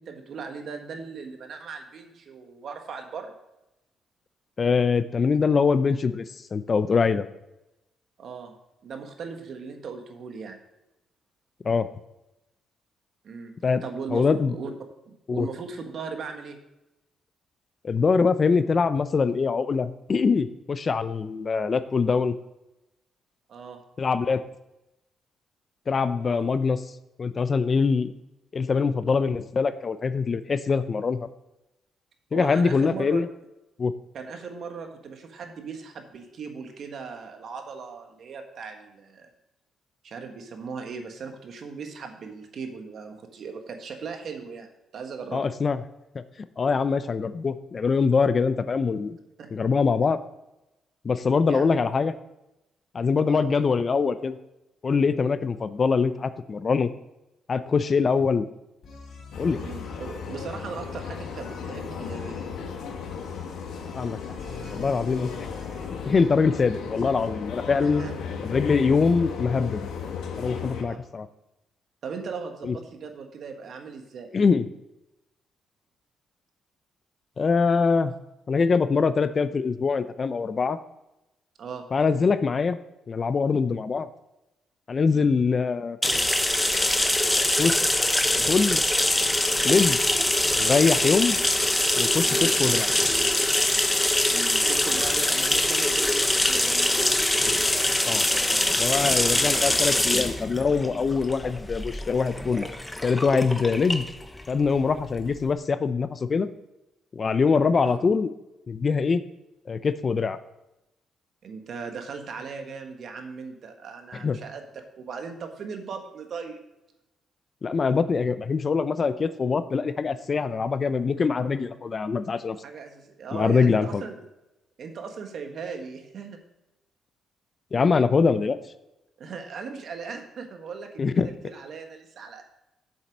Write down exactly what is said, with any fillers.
انت بتقول عليه ده ده اللي اللي بنام على البنش وارفع البر. آه التمرين ده اللي هو البنش بريس انت بتقول عليه ده. اه ده مختلف غير اللي انت قلته لي يعني. اه امم طب ده هو والمفروض ده. والمفروض في الظهر بعمل ايه؟ الظهر بقى فاهمني، تلعب مثلا ايه عقله خش على اللات بول داون، اه تلعب لات، تلعب ماجنس. وانت مثلا ايه ال- ايه التمارين المفضله بالنسبه لك او الحاجات اللي بتحس بيها تتمرنها؟ تيجي هو الحاجات دي انا اخر كلها فاهمني. مره و- كان اخر مره كنت بشوف حد بيسحب بالكيبل كده العضله اللي هي بتاع ال- مش عارف بيسموها ايه، بس انا كنت بشوفه بيسحب بالكيبل ما كنت كانت شكلها حلو يعني كنت عايز اه اجربها. اسمع اه يا عم ماشي هنجربوها، نعملوا يوم ظهر كده انت فاهم، ونجربوها مع بعض. بس برضه انا يا اقول لك عم على حاجه، عايزين برضه نقعد جدول الاول كده. قول لي ايه تمرينك المفضله اللي انت حابب تتمرنه، حابب تخش ايه الاول؟ قول لي. بصراحه انا اكتر حاجه انت بتتعبني هي الرجل. عندك حق والله العظيم انت انت راجل صادق والله العظيم، انا فعلا الرجل يوم مهبب. انا متفق معاك الصراحه. طب انت لو انت هتظبط لي جدول كده يبقى عامل ازاي؟ آه انا كده كده بتمرن ثلاث ايام في الاسبوع انت فاهم او اربعه. اه فهنزلك معايا نلعبوا ارنولد مع بعض. هننزل آه، بوش بول ليج، نريح يوم ونخش كتف ودراع. الكتف والدراع ده التمارين التانية كل يوم يوم واحد. اه ده بقى يرجعنا بقى ثلاث ايام. خدنا يوم اول واحد بوش، ثاني واحد بول، ثالث واحد ليج. خدنا يوم راحه عشان الجسم بس ياخد نفسه كده. وعلى اليوم الرابع على اه طول نديها ايه، آه، كتف ودراع. انت دخلت عليا جامد يا عم انت، انا مش هقدك. وبعدين طب فين البطن طيب؟ لا ما البطن اكيد مش هقول لك مثلا كتف وبطن، لا دي حاجه اساسيه هنلعبها كده، ممكن مع الرجل ناخدها يا عم ما تزعلش نفسك. حاجة اساسية مع اه يعني الرجل انت هناخدها. اصلا انت اصلا سايبها لي. يا عم هناخدها ما تقلقش. انا مش قلقان. بقول لك انت كده كتير عليا، انا لسه على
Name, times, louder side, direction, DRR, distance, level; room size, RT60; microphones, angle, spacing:
voice 1, 0.0-3.3 8.2-8.6 8.8-10.6 13.2-13.5 13.8-14.7 15.1-16.6 23.5-23.8 26.2-26.4 32.3-33.2 34.1-39.3 40.0-45.5 49.4-49.5 51.5-51.8 53.2-53.5 59.6-62.5 67.8-68.2 70.9-71.0 72.0-74.3 81.6-81.8 85.1-85.2 92.2-92.6 94.3-97.1 107.8-108.0 111.4-116.6 122.6-124.2 124.8-126.4 129.2-132.4, right 5 dB, 60° right, 5 dB, 1.5 m, -38 dB
voice 2, 4.6-6.2 6.5-7.3 11.6-11.9 13.6-13.8 14.1-14.5 15.3-15.5 17.8-22.3 24.0-24.4 25.9-26.8 27.2-28.1 28.5-31.3 32.3-33.3 33.8-33.9 45.3-45.8 46.1-46.2 46.6-49.2 49.5-50.2 51.0-52.1 52.9-54.3 54.8-56.9 57.5-58.5 59.4-59.6 63.9-64.2 64.7-65.3 66.1-68.0 68.4-69.9 70.4-71.3 72.6-72.8 74.3-74.7 77.4-78.1 78.5-80.8 81.9-82.8 83.1-84.1 84.9-86.0 87.6-87.9 88.5-88.8 89.6-90.0 90.6-91.4 92.0-92.9 98.0-98.2 98.7-102.7 103.0-104.1 104.5-106.5 107.1-108.3 108.7-109.2 109.7-110.4 114.2-114.4 117.6-122.6 123.3-124.0 127.7-128.6 131.0-131.3, left 5 dB, 40° left, 12 dB, 0.6 m, -23 dB
sound 1, 58.8-66.4, left 3 dB, 60° left, 3.8 m, -43 dB
sound 2, 59.3-70.8, left 6 dB, 80° left, 1.3 m, -35 dB
sound 3, 86.0-105.4, left 1 dB, 10° left, 0.8 m, -24 dB
7.7 x 7.3 x 5.2 m, 0.93 s
cardioid pair, 90°, 0 cm